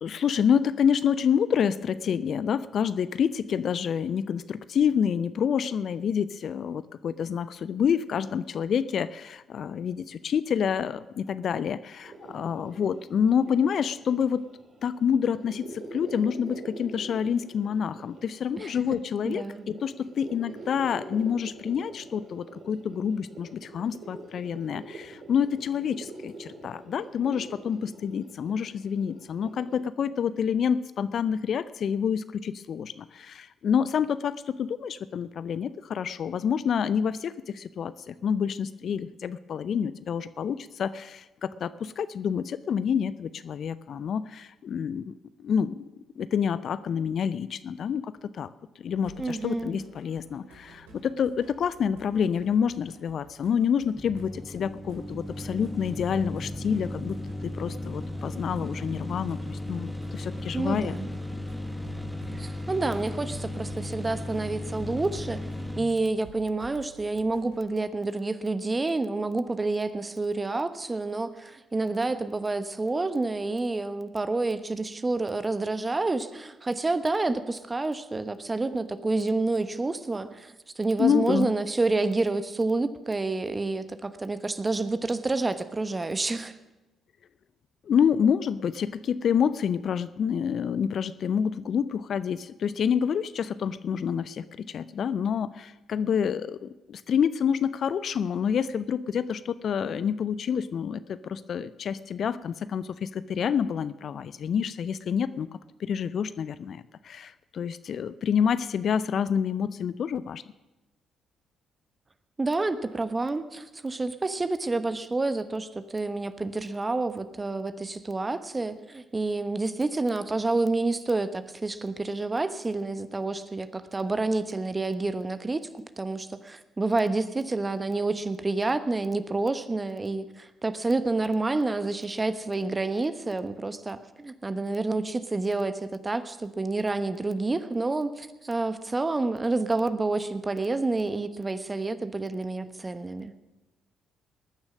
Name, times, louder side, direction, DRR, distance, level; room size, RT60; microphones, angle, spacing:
voice 1, 0.0-14.4 14.8-45.1 45.4-45.9 46.2-48.5 48.8-61.0 81.0-81.5 87.8-105.5 105.8-110.4, left 7 dB, 55° left, 15 dB, 0.5 m, -28 dB
sound 1, 12.0-29.8, right 2 dB, 55° right, 2.6 m, -45 dB
voice 2, 19.2-19.7 49.2-49.8 60.5-61.1 62.3-86.5 112.4-125.7 126.0-143.3, right 3 dB, 25° right, 12 dB, 1.2 m, -29 dB
sound 2, 48.9-67.6, right 2 dB, 80° right, 2.6 m, -52 dB
sound 3, 54.0-65.8, left 1 dB, ahead, 1.5 m, -36 dB
19.5 x 9.6 x 6.3 m, 1.0 s
hypercardioid pair, 45°, 0 cm